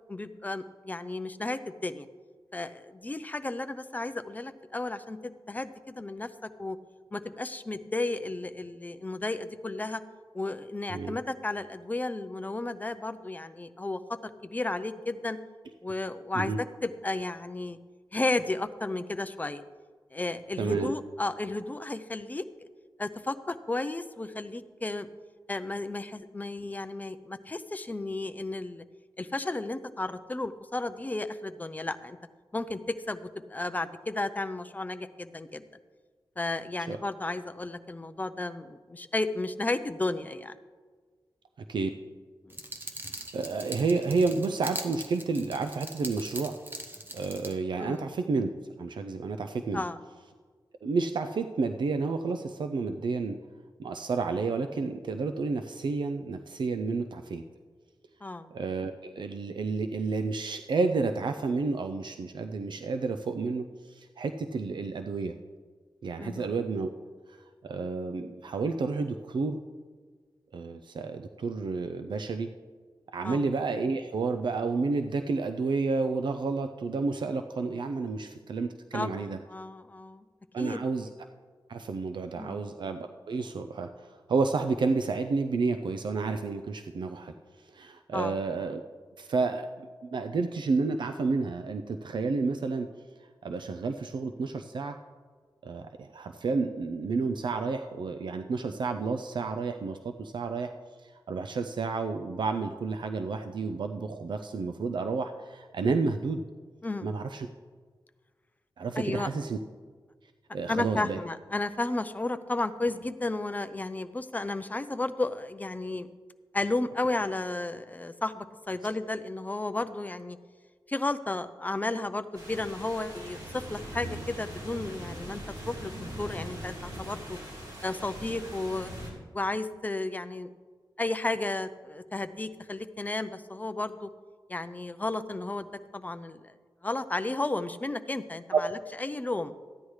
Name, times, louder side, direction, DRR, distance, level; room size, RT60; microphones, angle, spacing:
voice 1, 0.1-2.1 2.5-6.3 6.6-6.8 7.1-10.0 10.3-15.4 15.8-17.8 18.1-19.6 20.1-22.4 23.0-25.1 25.5-28.8 29.2-32.2 32.5-35.6 36.4-40.6 42.5-42.6 47.8-48.1 49.7-50.0 58.2-58.5 66.2-66.5 73.2-73.5 78.9-80.2 80.6-80.8 82.4-82.7 88.1-88.3 106.8-107.1 109.0-109.3 110.7-116.1 116.5-120.4 120.9-125.4 125.7-127.4 127.8-128.9 129.3-130.5 131.0-134.1 134.5-136.5 136.8-138.7 139.0-139.5, left 2 dB, 20° left, 11 dB, 0.5 m, -33 dB
voice 2, 20.6-21.0 36.9-37.0 41.7-41.9 43.3-46.6 47.1-48.5 48.8-49.8 50.8-53.4 53.8-57.4 58.5-65.3 66.0-66.9 67.3-69.6 70.5-72.5 73.1-79.4 80.5-81.1 81.7-88.8 89.2-89.7 90.0-92.9 93.4-95.0 95.6-100.7 101.0-106.5 107.0-107.5 108.8-109.6 110.5-111.2 138.5-138.6, right 4 dB, 65° right, 7 dB, 0.5 m, -30 dB
sound 1, 42.5-47.5, right 1 dB, 25° right, 1.0 m, -41 dB
sound 2, 122.3-129.1, equal, 50° right, 3.5 m, -41 dB
14.5 x 10.0 x 3.2 m, 1.5 s
wide cardioid pair, 105°, 8 cm